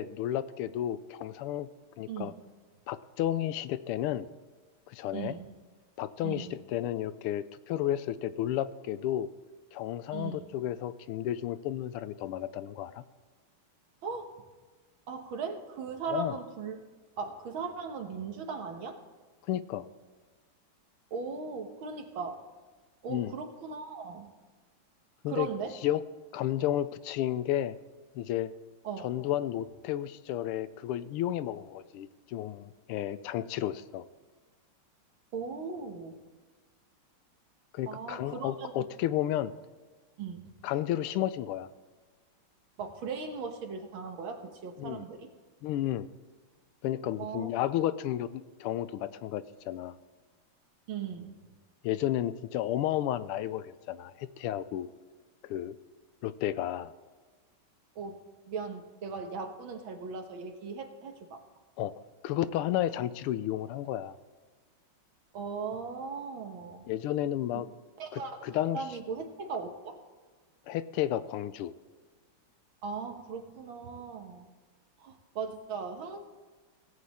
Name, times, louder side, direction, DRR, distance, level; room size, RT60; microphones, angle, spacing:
voice 1, 0.0-1.7 2.0-2.3 2.9-4.3 4.9-5.4 6.0-9.3 9.7-13.0 16.1-16.4 19.5-19.9 23.1-23.3 25.2-25.5 25.8-26.0 26.3-27.8 28.1-28.5 29.0-34.0 37.7-39.5 40.6-41.7 44.8-45.0 45.6-46.1 46.8-49.9 51.8-54.9 55.4-55.7 56.2-56.9 61.8-61.9 62.2-64.1 66.9-67.7 68.1-68.8 70.7-71.7, left 12 dB, 85° left, 14 dB, 1.5 m, -32 dB
voice 2, 2.1-2.4 5.1-5.5 6.2-6.6 10.1-10.5 14.0-14.3 15.1-16.8 17.2-19.0 21.1-22.4 23.0-24.3 25.3-25.7 28.8-29.1 35.3-36.2 37.9-38.9 40.2-40.5 42.8-45.3 47.2-47.5 50.9-51.4 58.0-58.2 58.5-61.4 65.3-66.9 67.5-67.6 68.0-70.0 72.8-74.5 75.0-76.2, right 5 dB, 70° right, 5 dB, 1.9 m, -38 dB
18.0 x 8.2 x 4.2 m, 1.4 s
omnidirectional pair, 2.4 m